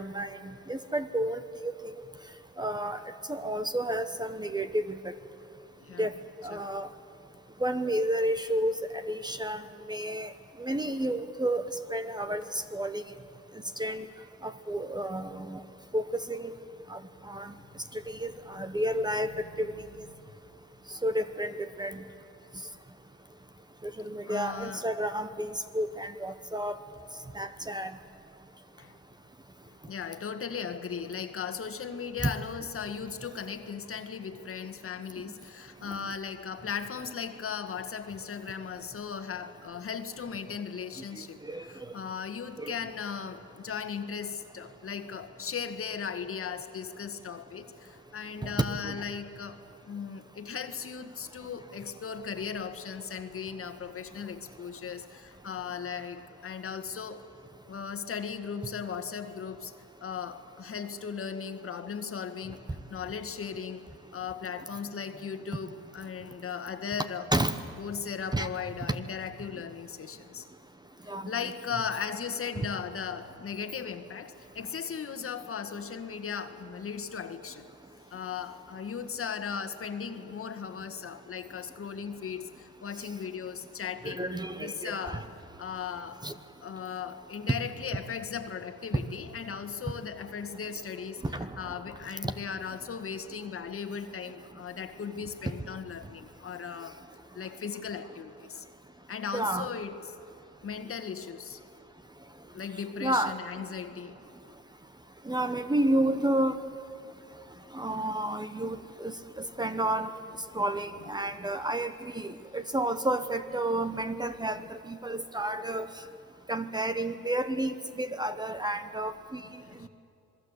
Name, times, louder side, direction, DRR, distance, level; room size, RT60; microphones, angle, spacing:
voice 1, 0.0-1.7 2.6-3.0 3.3-5.1 6.0-6.1 6.4-6.9 7.6-9.6 9.9-10.3 10.6-11.6 11.9-13.0 13.8-14.1 14.4-15.6 15.9-16.5 16.9-17.0 17.3-17.5 17.9-19.3 19.6-19.7 21.0-22.0 23.8-26.8 27.3-28.0 32.2-32.3 41.4-41.6 42.6-42.7 48.4-48.9 67.3-67.6 68.3-68.5 71.1-71.5 72.6-72.7 84.0-85.2 86.2-86.3 88.9-89.0 91.2-91.5 92.2-92.3 99.3-99.7 103.0-103.4 105.3-106.6 107.7-110.1 110.5-115.9 116.5-119.4 119.8-119.9, right 1 dB, 15° right, 10 dB, 1.0 m, -31 dB
voice 2, 24.3-24.9 28.8-29.0 29.7-41.4 41.7-57.3 57.7-59.7 60.0-62.6 62.9-63.9 64.1-67.3 67.8-70.5 71.0-77.7 78.1-84.2 84.6-85.3 85.6-86.2 86.6-91.2 91.6-97.0 97.3-98.7 99.1-100.0 100.6-101.6 102.5-104.2 104.4-104.5 119.6-119.9, left 6 dB, 45° left, 8 dB, 1.7 m, -37 dB
27.0 x 20.5 x 8.2 m, 2.6 s
cardioid pair, 90°, 30 cm